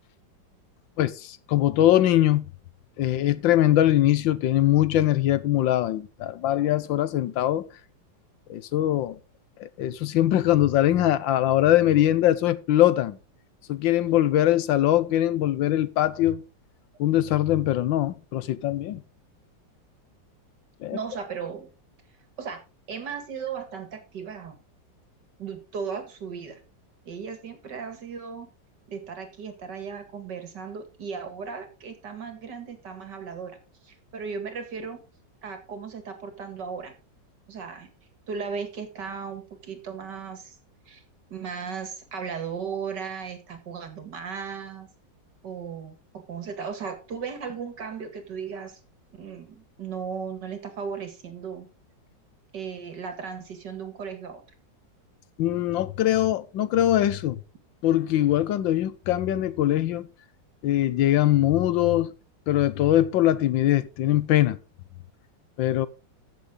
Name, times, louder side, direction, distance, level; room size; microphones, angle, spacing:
voice 1, 1.0-2.5 3.0-7.7 8.5-9.2 9.6-13.2 13.7-16.4 17.0-19.0 20.8-21.0 55.4-57.4 57.8-60.1 60.6-62.1 62.5-64.6 65.6-65.9, left 13 dB, 85° left, 1.5 m, -22 dB
voice 2, 20.9-21.7 22.4-22.6 22.9-24.5 25.4-26.6 27.1-28.5 28.9-33.6 33.8-35.0 35.4-36.9 37.5-37.9 38.3-40.6 40.9-41.0 41.3-44.9 45.4-48.8 49.1-51.7 52.5-54.4, right 6 dB, 65° right, 2.5 m, -36 dB
14.5 x 6.9 x 3.8 m
omnidirectional pair, 2.0 m